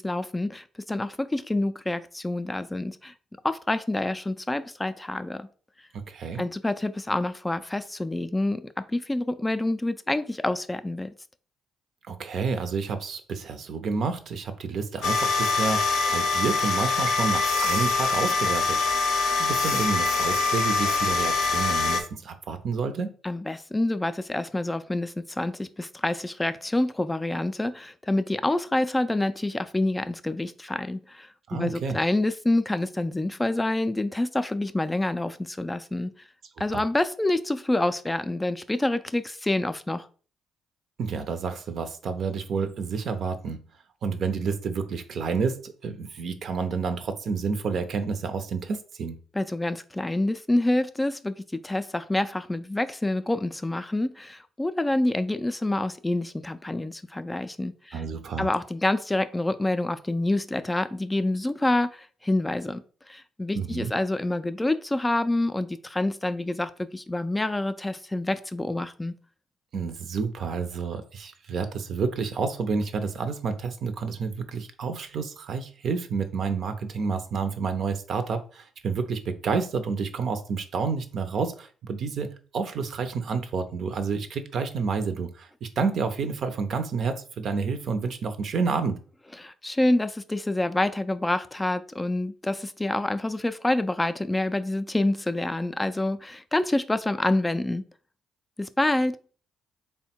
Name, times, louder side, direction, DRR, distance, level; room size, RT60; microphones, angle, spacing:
voice 1, 0.0-3.1 3.4-5.5 6.4-11.1 23.2-36.1 36.6-40.1 49.3-58.0 58.4-69.1 89.4-97.8 98.6-99.2, left 2 dB, 15° left, 11 dB, 0.3 m, -27 dB
voice 2, 6.1-6.4 12.1-23.1 31.5-32.0 36.7-36.8 41.0-43.6 44.0-49.2 57.9-58.5 63.5-63.9 69.7-89.0, right 5 dB, 60° right, 9 dB, 0.5 m, -29 dB
sound 1, 15.0-22.0, left 3 dB, 80° left, 0.6 m, -24 dB
3.4 x 2.1 x 4.3 m, 0.40 s
supercardioid pair, 55°, 0 cm